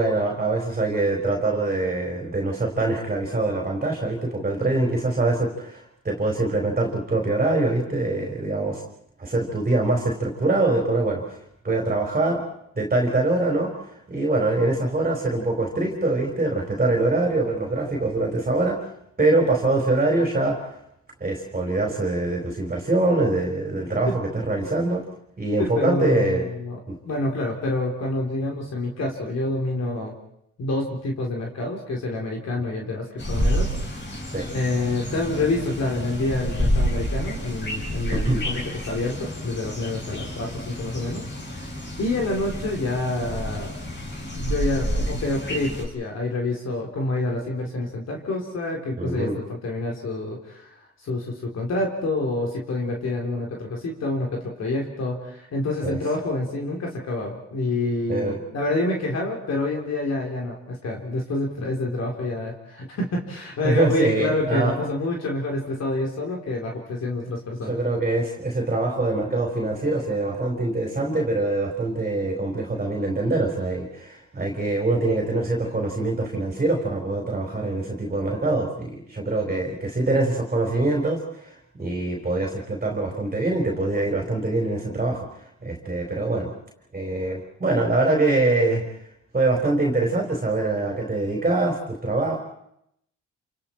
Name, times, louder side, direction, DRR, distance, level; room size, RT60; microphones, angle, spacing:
voice 1, 0.0-8.8 9.2-11.4 11.6-12.4 12.8-18.8 19.2-20.7 21.2-25.0 25.4-26.4 26.9-27.0 34.3-34.5 38.1-38.4 49.0-49.4 55.8-56.0 58.1-58.4 63.6-64.8 67.7-85.3 85.6-86.5 86.9-88.8 89.3-92.4, right 2 dB, 25° right, -1 dB, 4.2 m, -24 dB
voice 2, 25.6-26.8 27.1-30.1 30.6-34.1 34.5-41.2 41.5-41.7 42.0-43.7 44.3-50.8 51.0-67.8, left 2 dB, 60° left, -1 dB, 3.7 m, -27 dB
sound 1, 33.2-45.8, equal, 40° left, 7.2 m, -29 dB
28.0 x 27.5 x 4.5 m, 0.77 s
cardioid pair, 90°, 30 cm